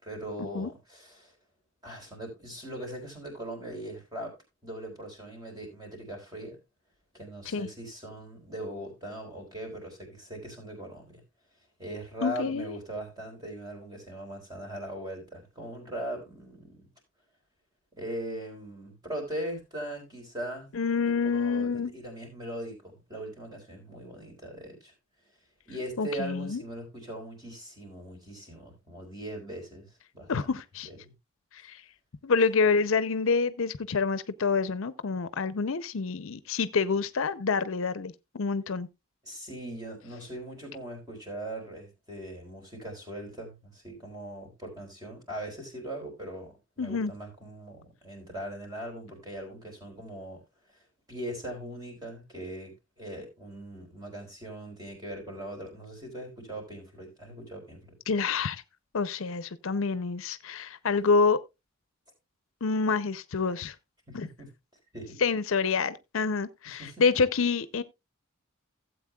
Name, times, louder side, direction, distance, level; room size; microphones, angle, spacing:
voice 1, 0.0-1.4 1.8-4.3 4.6-6.6 7.1-11.2 11.8-16.9 18.0-20.7 21.1-24.9 25.7-30.3 30.9-31.1 39.2-50.4 50.7-50.8 51.1-58.0 64.1-64.5 64.9-65.2 66.8-67.0, right 1 dB, 20° right, 4.0 m, -40 dB
voice 2, 12.2-12.7 20.7-21.9 26.0-26.6 30.3-30.9 31.5-31.8 32.2-38.9 46.8-47.1 58.1-58.6 58.9-61.4 62.6-63.7 64.1-64.3 65.2-67.8, left 4 dB, 70° left, 0.6 m, -27 dB
16.0 x 8.0 x 2.3 m
head